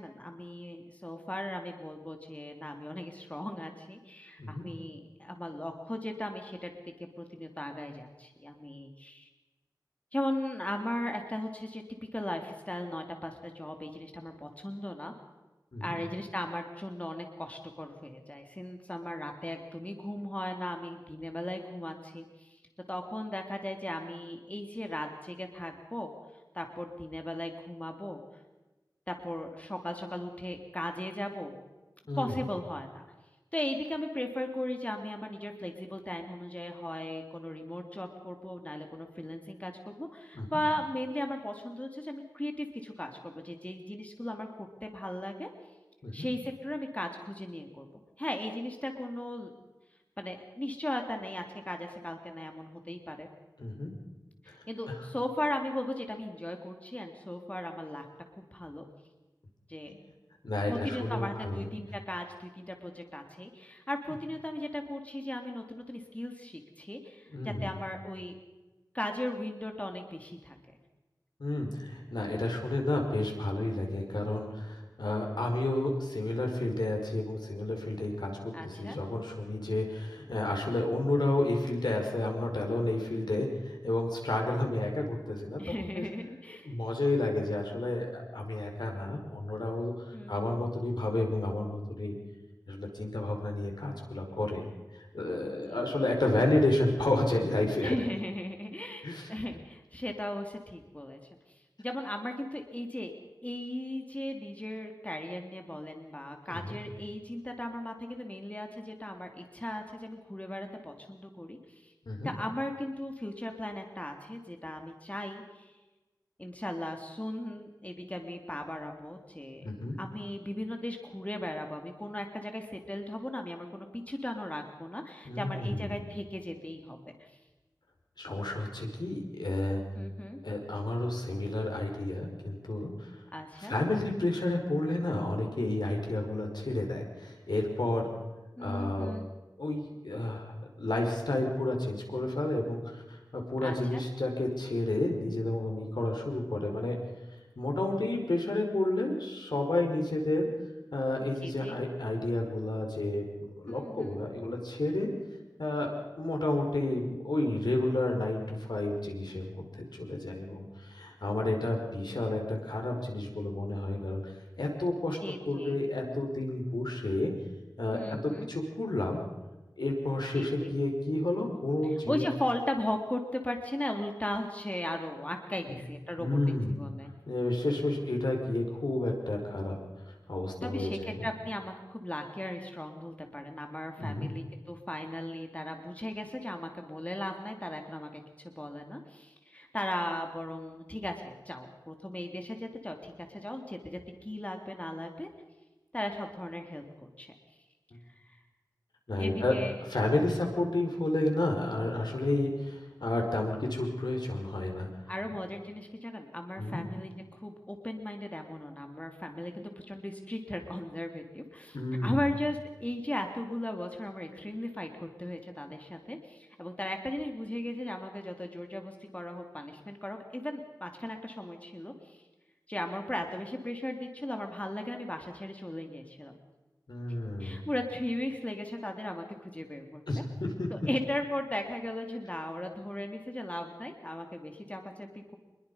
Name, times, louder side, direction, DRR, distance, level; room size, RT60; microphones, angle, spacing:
voice 1, 0.0-6.7 7.2-9.3 10.1-11.8 12.1-15.1 15.8-22.6 22.9-26.1 26.5-28.2 29.1-31.5 32.2-33.0 33.5-45.5 46.1-47.9 48.2-49.5 50.2-53.3 54.4-58.1 58.4-58.8 59.7-59.9 60.7-68.4 68.9-70.6 78.5-79.0 83.1-83.5 85.6-86.7 90.1-90.6 95.5-96.1 97.8-101.2 101.8-103.1 103.4-111.9 112.2-115.7 116.4-119.6 120.0-127.3 129.9-130.4 133.3-133.7 138.6-139.3 143.6-144.0 151.4-151.8 153.7-154.1 165.2-165.8 167.9-168.5 170.3-170.7 172.1-177.1 180.6-195.3 195.9-197.3 199.1-199.8 205.1-211.8 212.0-222.2 222.7-226.4 227.4-230.2 230.7-235.1, left 1 dB, 20° left, 4 dB, 2.8 m, -37 dB
voice 2, 53.6-53.9 59.9-60.0 60.4-61.7 67.3-67.8 71.4-86.0 86.6-92.2 92.7-94.6 94.9-97.9 99.0-99.3 106.5-106.8 112.0-112.3 119.6-120.0 125.2-125.9 128.2-129.8 130.4-133.2 133.6-138.1 138.6-139.1 139.6-146.9 147.6-150.5 150.9-153.2 153.6-155.1 155.6-164.3 164.6-165.2 165.4-167.3 167.8-169.2 169.8-172.2 176.2-176.8 177.3-179.8 180.1-181.3 184.0-184.3 199.1-199.5 199.9-204.9 205.3-205.4 206.6-206.8 211.7-212.3 226.9-227.7 230.1-230.7, left 2 dB, 80° left, 2 dB, 5.1 m, -31 dB
25.5 x 21.5 x 5.7 m, 1.1 s
wide cardioid pair, 60°, 7 cm